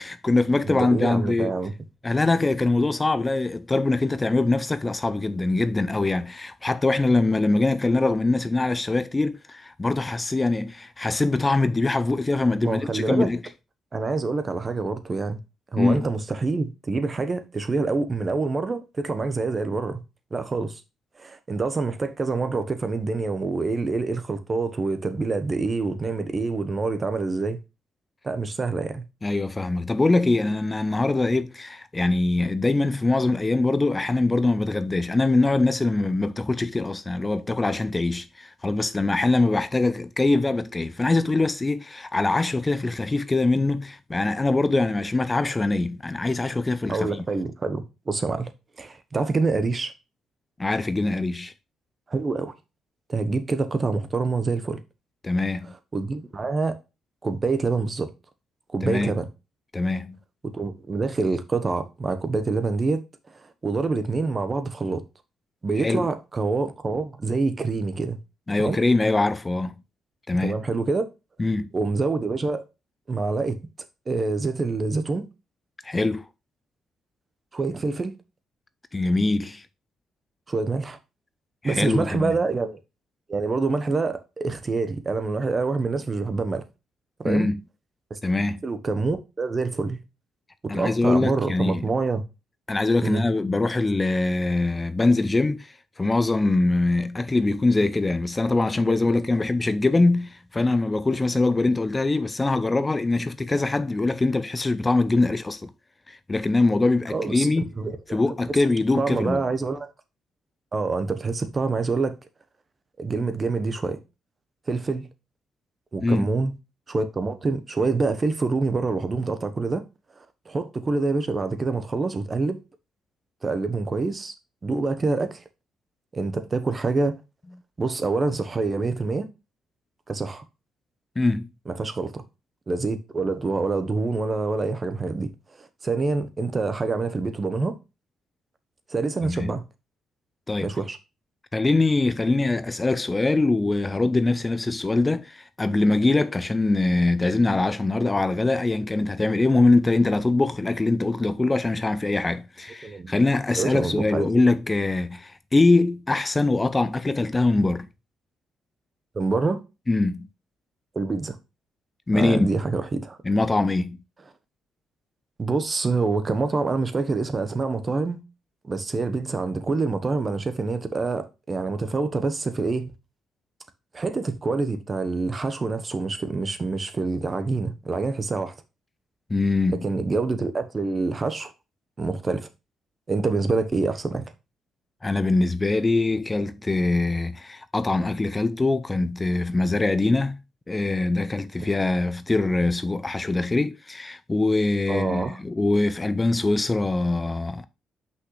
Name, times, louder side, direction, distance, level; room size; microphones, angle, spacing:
voice 1, 0.0-1.5 2.0-13.4 15.8-16.1 29.2-47.2 50.6-51.5 55.2-55.7 58.8-59.1 59.7-60.2 65.8-66.1 68.5-69.7 70.3-70.6 71.4-71.7 75.8-76.3 78.9-79.7 81.6-82.3 87.2-87.6 88.2-88.6 90.7-91.9 92.7-105.7 106.1-107.7 108.1-109.4 116.0-116.3 131.2-131.5 139.2-139.6 140.5-140.7 141.5-157.9 159.9-160.3 162.1-162.5 163.3-164.0 179.3-179.8 185.0-190.4 190.7-197.7, left 2 dB, 20° left, 0.4 m, -23 dB
voice 2, 0.6-1.7 12.6-13.3 13.9-15.4 15.7-20.0 20.3-20.8 21.2-27.6 28.2-29.0 46.9-48.5 48.8-49.9 52.1-52.5 53.1-54.8 55.9-56.8 57.2-58.1 58.7-59.3 60.4-63.0 63.6-65.0 65.6-68.2 68.6-68.8 70.4-71.1 71.7-72.6 73.1-73.6 74.1-75.3 77.5-78.1 80.5-81.0 81.6-82.8 83.3-86.6 87.2-87.5 88.1-88.2 88.6-90.0 90.6-92.2 93.0-93.2 107.1-108.2 109.0-109.9 110.7-112.2 113.0-114.0 114.7-115.1 115.9-116.5 116.9-119.8 120.5-122.6 123.4-124.3 124.6-125.4 126.1-127.2 127.8-129.3 130.1-130.4 131.7-132.2 132.7-135.3 135.6-137.8 138.9-139.6 140.6-141.0 152.8-153.1 153.6-154.3 159.1-159.6 160.9-161.3 162.1-163.2 165.4-168.2 168.6-172.9 173.9-178.5 179.7-181.5 182.0-182.5 183.1-184.2 194.9-195.4, right 3 dB, 30° right, 1.0 m, -26 dB
6.2 x 5.5 x 3.2 m
cardioid pair, 90°, 0 cm